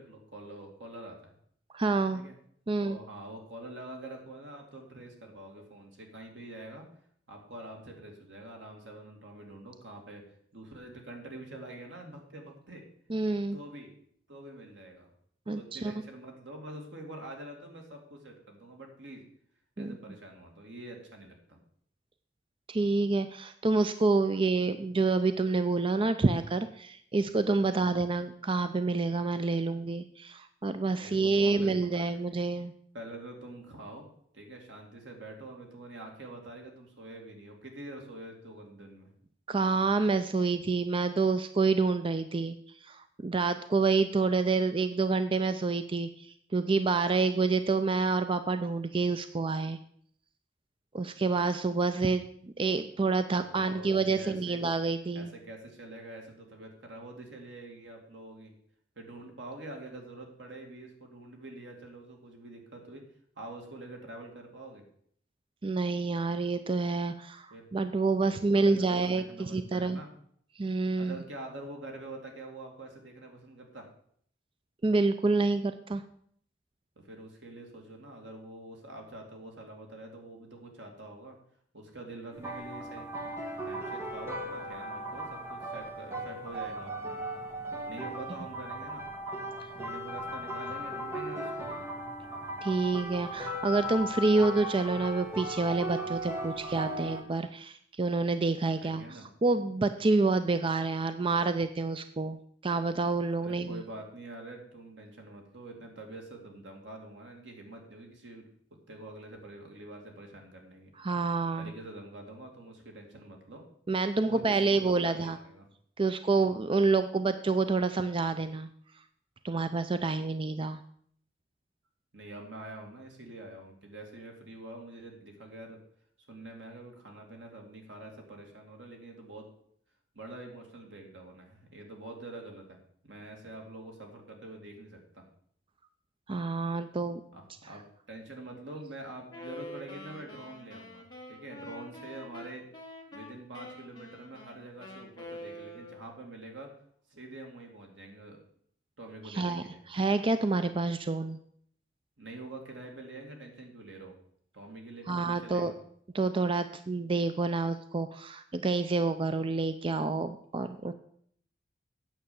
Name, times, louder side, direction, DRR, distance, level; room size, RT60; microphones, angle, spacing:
voice 1, 0.0-1.3 2.1-2.4 2.8-6.9 7.3-10.2 10.5-12.8 13.5-13.9 14.3-15.1 15.5-19.2 19.8-21.6 24.3-24.5 27.6-28.0 30.9-32.4 32.9-34.1 34.3-39.1 53.3-54.6 55.1-58.5 59.0-63.0 63.4-64.8 67.5-67.7 68.2-70.1 71.0-73.9 77.0-81.4 81.7-83.1 83.6-87.2 87.9-89.1 89.8-91.7 98.5-99.3 103.3-108.5 108.9-110.9 111.5-113.6 114.2-115.7 116.3-116.5 122.1-125.8 126.3-129.5 130.1-132.8 133.0-135.2 137.3-142.6 143.1-146.7 147.1-148.4 149.0-149.8 152.2-154.1 154.5-155.8, right 2 dB, 80° right, 2 dB, 2.6 m, -46 dB
voice 2, 1.7-2.2 2.7-3.0 13.1-13.6 15.5-15.9 19.8-20.0 22.7-32.7 39.5-42.6 42.8-49.8 50.9-55.3 65.6-70.0 70.6-71.2 74.8-76.0 92.6-103.8 111.0-111.7 113.9-115.4 116.0-118.7 119.4-120.8 136.3-137.2 149.3-151.4 155.1-155.7 156.1-160.9, right 3 dB, 30° right, 11 dB, 0.5 m, -28 dB
sound 1, 82.3-97.2, right 1 dB, 15° right, 1.9 m, -37 dB
Wind instrument woodwind instrument, 139.3-146.3, left 1 dB, 25° left, 2.1 m, -46 dB
9.0 x 7.4 x 6.9 m, 0.63 s
head